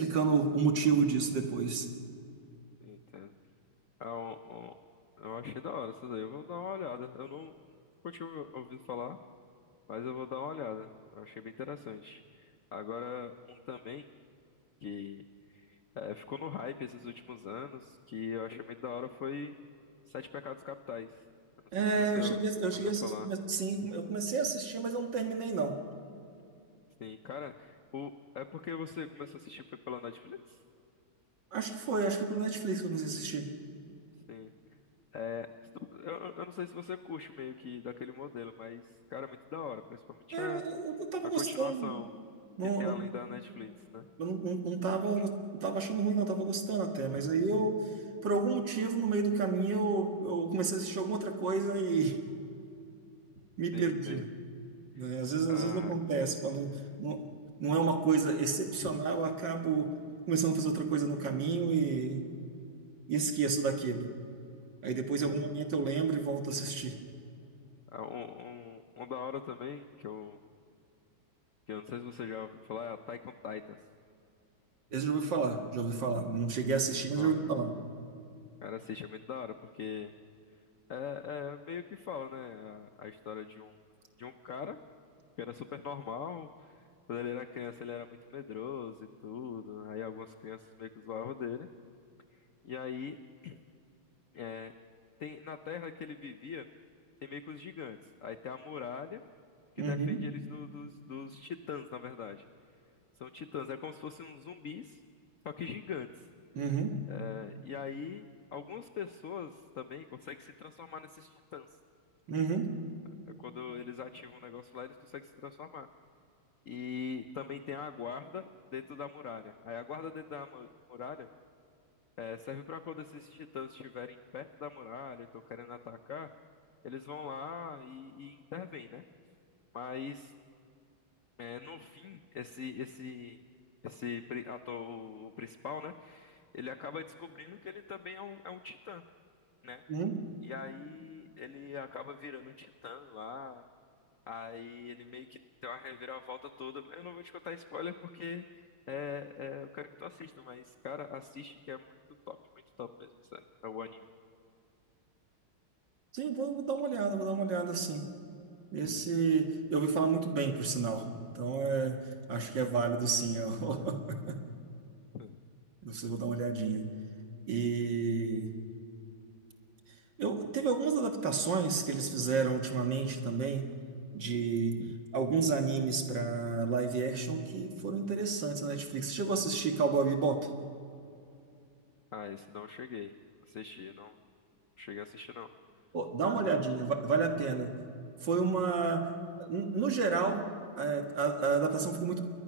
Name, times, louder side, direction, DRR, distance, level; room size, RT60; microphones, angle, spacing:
voice 1, 0.0-1.9 21.7-25.8 31.5-33.5 40.3-41.9 42.6-43.0 44.2-47.8 48.2-52.2 53.6-54.3 54.9-57.2 57.6-59.9 60.3-62.3 63.1-64.1 64.8-67.0 74.9-77.7 99.8-100.2 106.6-106.9 112.3-112.7 139.9-140.2 156.1-158.0 158.7-161.1 161.4-162.0 162.3-164.0 164.3-164.4 165.8-166.9 167.5-168.5 170.2-173.7 174.1-174.8 175.1-180.5 185.9-187.8 188.2-189.1 189.4-190.5 190.8-192.2, right 5 dB, 60° right, 5 dB, 2.3 m, -31 dB
voice 2, 2.8-3.3 4.0-4.7 5.2-7.5 8.0-9.2 9.9-14.1 14.8-15.2 15.5-19.5 20.1-21.2 22.0-22.4 22.7-23.3 27.0-30.6 34.3-34.5 35.1-35.5 35.7-40.6 41.3-42.1 42.6-44.1 45.2-45.3 47.1-47.2 53.7-54.2 55.0-55.2 55.5-55.9 58.8-59.0 65.2-65.5 67.9-70.4 71.7-73.8 77.2-77.5 78.6-80.1 80.9-83.8 84.2-84.8 85.4-86.8 87.1-91.7 92.6-93.2 93.4-93.6 94.3-94.7 95.2-96.6 97.2-99.2 99.8-102.4 103.2-105.0 105.4-106.3 107.1-111.7 113.4-115.9 116.7-121.3 122.2-126.3 126.8-129.0 129.7-130.3 131.4-133.4 133.8-139.0 139.6-139.8 140.4-143.7 144.3-151.9 152.3-152.4 152.8-154.0 158.8-159.1 163.8-164.0 165.1-165.4 174.8-174.9 182.1-183.1 183.5-184.2 184.8-185.5, left 7 dB, 70° left, 10 dB, 0.7 m, -42 dB
28.0 x 22.0 x 6.0 m, 2.6 s
omnidirectional pair, 2.2 m